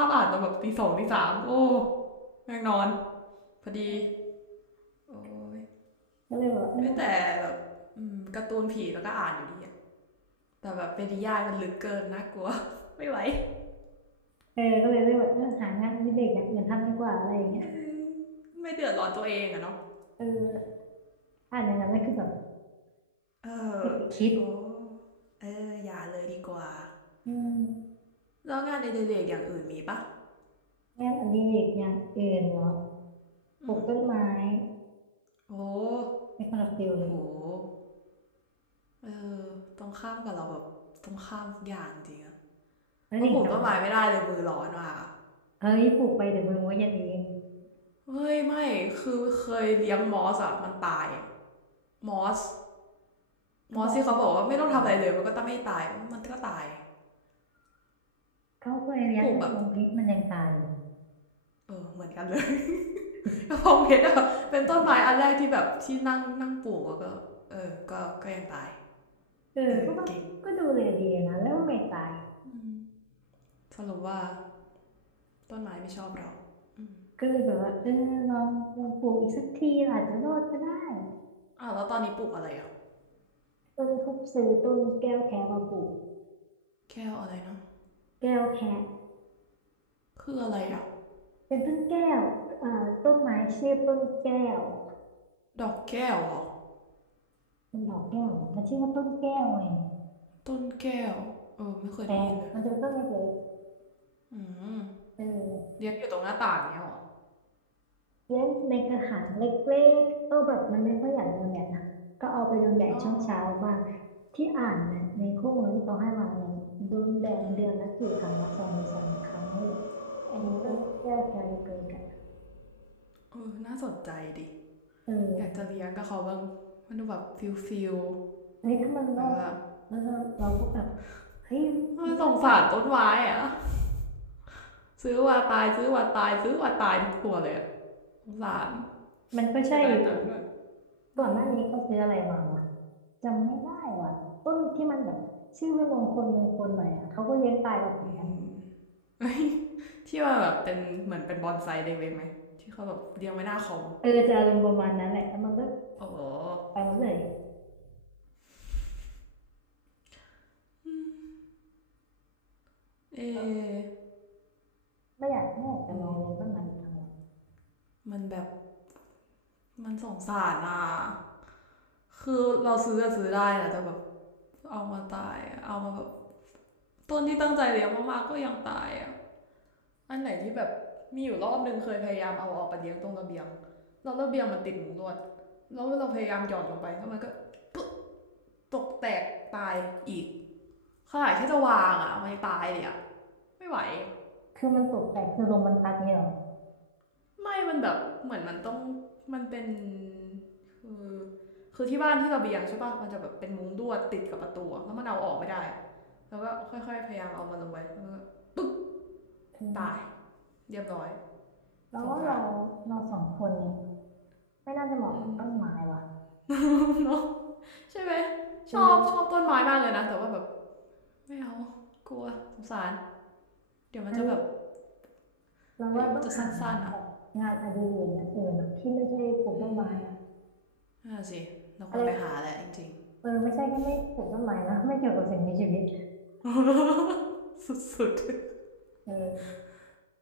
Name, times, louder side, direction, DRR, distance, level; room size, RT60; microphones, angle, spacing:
voice 1, 0.0-1.9 2.5-2.9 3.6-4.1 5.1-5.6 6.8-7.5 8.0-9.7 10.6-13.4 17.4-18.2 18.5-19.7 23.4-24.0 24.4-25.0 25.4-26.9 28.4-30.1 33.6-33.8 35.5-36.1 37.1-37.6 39.0-40.6 41.0-42.3 43.2-45.1 48.1-51.2 52.0-52.5 53.7-56.8 59.2-59.5 61.7-62.8 63.5-67.2 67.5-68.8 69.7-70.2 72.4-72.9 73.7-74.4 75.5-76.3 76.8-77.0 81.6-82.7 86.9-87.6 90.3-90.8 95.6-96.5 100.5-101.3 101.6-102.5 104.3-104.9 105.8-107.0 112.9-113.3 117.2-117.6 120.3-120.8 123.3-124.5 125.4-126.5 126.9-128.2 129.2-129.6 130.4-130.6 131.0-131.2 132.0-134.1 134.5-134.7 135.0-137.6 138.3-138.8 139.7-140.4 141.2-141.6 148.0-148.7 149.2-152.3 152.7-153.9 156.0-156.6 158.6-159.1 160.1-160.2 160.8-161.2 163.1-163.9 165.9-166.2 168.1-168.4 169.8-171.1 172.1-173.9 174.6-176.1 177.1-179.1 180.1-180.7 181.1-183.5 184.0-185.2 185.7-187.3 187.7-187.8 188.7-189.2 189.5-190.2 191.1-192.9 193.6-194.1 197.4-198.0 198.2-199.0 199.3-200.4 200.8-201.3 201.7-205.7 206.3-208.2 208.6-208.7 209.7-210.0 210.7-211.2 212.0-212.4 215.1-215.5 216.5-217.3 217.6-218.3 218.7-220.4 221.3-221.7 222.1-223.0 223.9-224.4 225.9-226.9 229.6-230.1 231.0-231.5 231.8-233.0 236.4-237.2 237.6-238.1 239.4-239.9, left 1 dB, 15° left, -2 dB, 0.5 m, -30 dB
voice 2, 6.3-7.0 14.6-17.8 20.2-20.6 21.5-22.3 23.8-24.3 27.3-27.7 31.0-32.8 33.7-34.7 36.4-37.1 43.1-43.6 45.6-47.3 53.7-54.0 54.7-54.8 58.6-60.7 63.2-63.4 69.6-70.1 70.4-72.2 77.2-81.1 83.8-85.9 88.2-88.8 91.5-94.8 97.7-99.8 102.1-103.3 105.2-105.6 108.3-110.0 110.3-111.8 112.2-114.0 114.3-119.8 120.4-122.0 125.1-125.5 128.6-129.4 129.9-130.9 131.4-132.5 139.3-140.3 141.2-142.6 143.2-144.2 144.4-145.2 145.6-148.3 154.0-155.7 156.7-157.3 163.3-163.5 165.2-167.1 194.6-196.3 209.6-209.9 211.9-213.7 214.7-216.0 218.7-219.0 224.1-224.4 225.8-227.0 227.3-230.1 231.9-232.1 233.2-235.9 239.1-239.4, right 2 dB, 20° right, 0 dB, 0.7 m, -28 dB
sound 1, 118.0-122.9, left 2 dB, 75° left, 0.5 m, -38 dB
3.2 x 2.6 x 4.0 m, 1.2 s
figure-of-eight pair, 115°, 0 cm